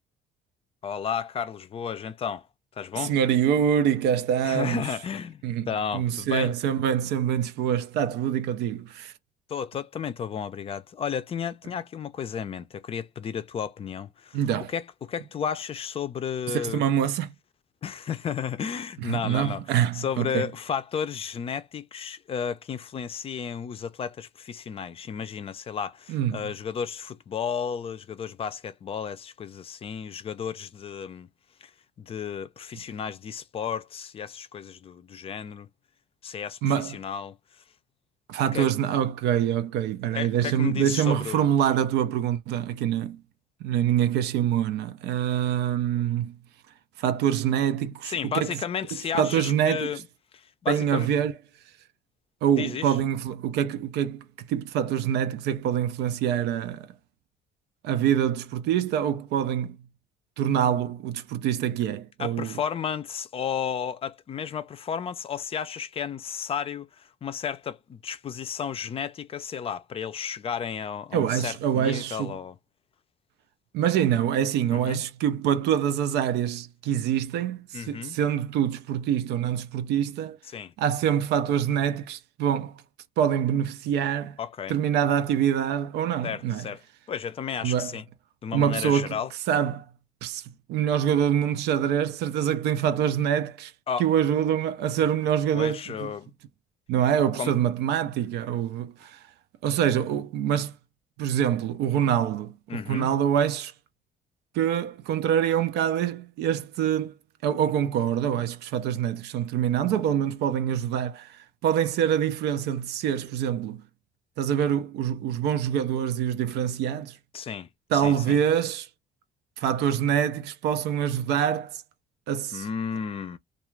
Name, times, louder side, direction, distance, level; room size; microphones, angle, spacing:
voice 1, 0.8-2.5 2.8-3.1 4.4-5.4 5.7-6.5 9.5-14.4 14.7-16.8 17.8-19.6 19.9-31.3 31.6-31.7 32.0-35.7 36.2-37.4 38.5-38.7 40.1-41.4 48.0-50.0 50.3-51.1 52.6-53.0 62.2-72.6 74.7-75.0 77.7-78.2 80.5-80.7 84.4-84.8 86.2-86.8 87.1-88.0 88.4-89.3 93.9-94.0 95.5-96.3 97.4-97.5 102.7-103.1 117.3-117.7 118.0-118.4 122.5-123.4, left 7 dB, 35° left, 0.4 m, -33 dB
voice 2, 2.9-4.9 5.4-9.1 14.3-14.7 16.5-17.3 19.0-20.5 26.1-26.5 36.6-37.0 38.3-43.2 43.6-46.4 47.0-48.6 49.1-50.0 50.7-51.3 52.4-56.9 57.8-59.8 60.4-62.6 71.1-72.3 73.7-80.4 80.8-82.8 83.2-84.4 84.7-86.6 87.6-87.9 88.5-89.2 89.5-89.8 90.2-93.7 94.0-96.1 96.9-99.2 99.6-100.7 101.2-103.7 104.5-107.1 107.4-113.8 114.4-117.2 117.9-118.9 119.6-121.8 122.3-122.7, right 9 dB, 85° right, 0.5 m, -25 dB
2.3 x 2.3 x 3.0 m
cardioid pair, 110°, 17 cm